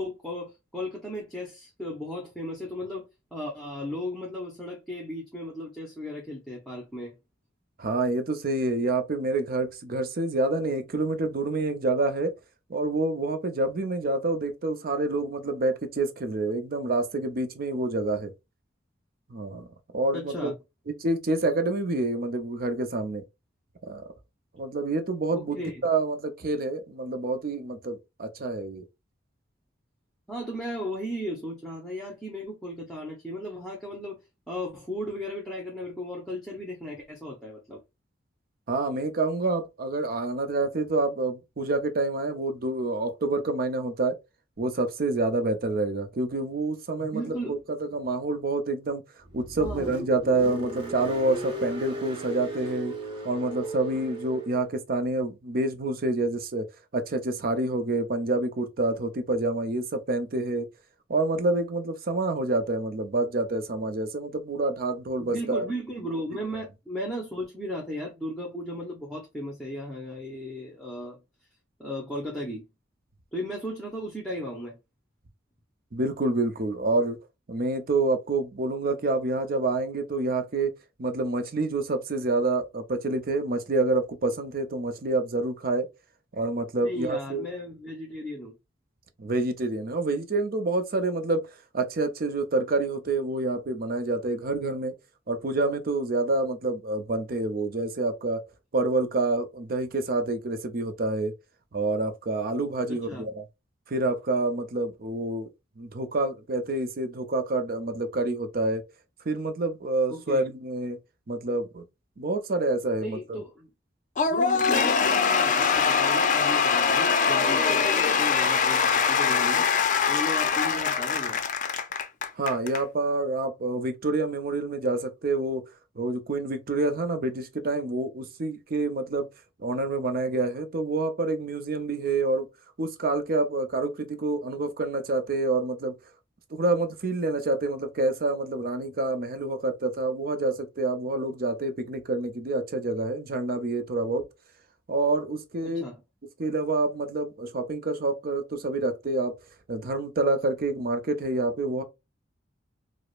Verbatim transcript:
कोलकाता में चेस बहुत फेमस है, तो मतलब आ, आ, लोग मतलब सड़क के बीच में मतलब चेस वगैरह खेलते हैं पार्क में। हाँ ये तो सही है। यहाँ पे मेरे घर घर से ज्यादा नहीं, एक किलोमीटर दूर में एक जगह है, और वो वहाँ पे जब भी मैं जाता हूँ देखता हूँ सारे लोग मतलब बैठ के चेस खेल रहे हैं, एकदम रास्ते के बीच में ही वो जगह है। हाँ और अच्छा। मतलब ये चे, चेस एकेडमी भी है मतलब घर के सामने। आ, मतलब ये तो बहुत ओके। बुद्धि का मतलब खेल है, मतलब बहुत ही मतलब अच्छा है ये। हाँ तो मैं वही सोच रहा था यार कि मेरे को कोलकाता आना चाहिए, मतलब वहाँ का मतलब फूड वगैरह भी ट्राई करना है मेरे को, और कल्चर भी देखना है कैसा होता है मतलब। हाँ मैं कहूँगा आप अगर आना चाहते हैं तो आप पूजा के टाइम आए, वो दो अक्टूबर का महीना होता है, वो सबसे ज्यादा बेहतर रहेगा, क्योंकि वो उस समय मतलब बिल्कुल। कोलकाता का माहौल बहुत एकदम उत्सव में रंग हाँ जाता है, और मतलब चारों ओर सब पेंडल को सजाते हैं, और मतलब सभी जो यहाँ के स्थानीय वेशभूषे जैसे अच्छे अच्छे साड़ी हो गए, पंजाबी कुर्ता, धोती पजामा, ये सब पहनते हैं। और मतलब एक मतलब समा हो जाता है, मतलब बच जाता है समा जैसे, मतलब पूरा ढाक ढोल बजता बिल्कुल है। बिल्कुल ब्रो, मैं मैं मैं ना सोच भी रहा था यार, दुर्गा पूजा मतलब बहुत फेमस है यहाँ, ये अ, अ, कोलकाता की। तो ये मैं सोच रहा था उसी टाइम आऊँ मैं। बिल्कुल बिल्कुल। और मैं तो आपको बोलूंगा कि आप यहाँ जब आएंगे तो यहाँ के मतलब मछली जो सबसे ज्यादा प्रचलित है, मछली अगर आपको पसंद है तो मछली आप जरूर खाएं। और मतलब नहीं यहाँ यार, से मैं वेजिटेरियन हूँ। वेजिटेरियन है, और वेजिटेरियन तो बहुत सारे मतलब अच्छे अच्छे जो तरकारी होते हैं वो यहाँ पे बनाए जाते हैं घर घर में। और पूजा में तो ज्यादा मतलब अ, बनते हैं वो, जैसे आपका परवल का दही के साथ एक रेसिपी होता है, और आपका आलू भाजी हो अच्छा। गया, फिर आपका मतलब वो धोखा कहते हैं इसे, धोखा का ड- मतलब करी होता है, फिर मतलब अ, ओके। सोयाबीन में मतलब बहुत सारे ऐसा है नहीं तो मतलब। ब्रो, मतलब मैं क्या सोच रहा था अ, ये खाने के बारे में, जैसे मैं कोलकाता कहीं गया दोस्त लोग के घर में, तो मैंने आपको ये जगह बताया हुआ। हाँ यहाँ पर आप विक्टोरिया मेमोरियल में जा सकते हैं, वो वो जो क्वीन विक्टोरिया था ना ब्रिटिश के टाइम, वो उसी के मतलब ऑनर में बनाया गया है, तो वहाँ पर एक म्यूजियम भी है, और उस काल के आप कारुकृति को अनुभव करना चाहते हैं, और मतलब थोड़ा मतलब फील लेना चाहते हैं, मतलब कैसा मतलब रानी का महल हुआ करता था, वहाँ जा सकते हैं आप। वहाँ लोग जाते हैं पिकनिक करने के लिए, अच्छा जगह है, झरना भी है थोड़ा बहुत। और उसके अच्छा। उसके अलावा आप मतलब शॉपिंग का शौक कर तो सभी रखते हैं आप, धर्मतला करके एक मार्केट है यहाँ पे, वो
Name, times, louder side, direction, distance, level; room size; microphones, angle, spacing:
voice 1, 0.0-3.1 3.3-7.1 20.1-20.5 25.3-25.8 30.3-34.2 34.5-37.8 47.0-47.6 49.6-50.0 65.2-71.2 71.8-72.6 73.3-74.8 86.8-88.5 102.9-103.2 110.1-110.4 113.0-113.7 114.2-119.7 120.1-121.4 145.6-146.0, equal, 5° left, 0.8 m, -35 dB
voice 2, 7.8-12.3 12.7-18.3 19.3-19.7 19.9-20.5 21.0-23.2 23.8-24.1 24.6-28.8 38.7-44.2 44.6-47.2 47.5-49.0 49.3-52.9 53.2-56.6 56.9-60.7 61.1-65.6 75.9-77.2 77.5-80.7 81.0-85.9 86.3-87.5 89.2-91.5 91.7-94.9 95.3-98.4 98.7-101.3 101.7-103.4 103.9-105.5 105.8-108.8 109.3-111.0 111.3-111.8 112.2-113.4 122.3-125.6 126.0-129.3 129.6-132.5 132.8-135.9 136.5-144.2 144.9-145.8 146.4-149.4 149.7-151.8, right 2 dB, 50° right, 0.6 m, -27 dB
Car, 49.2-54.6, right 1 dB, 30° right, 1.1 m, -37 dB
Cheering / Applause / Crowd, 114.2-122.8, left 6 dB, 45° left, 0.5 m, -23 dB
4.8 x 2.0 x 2.4 m
head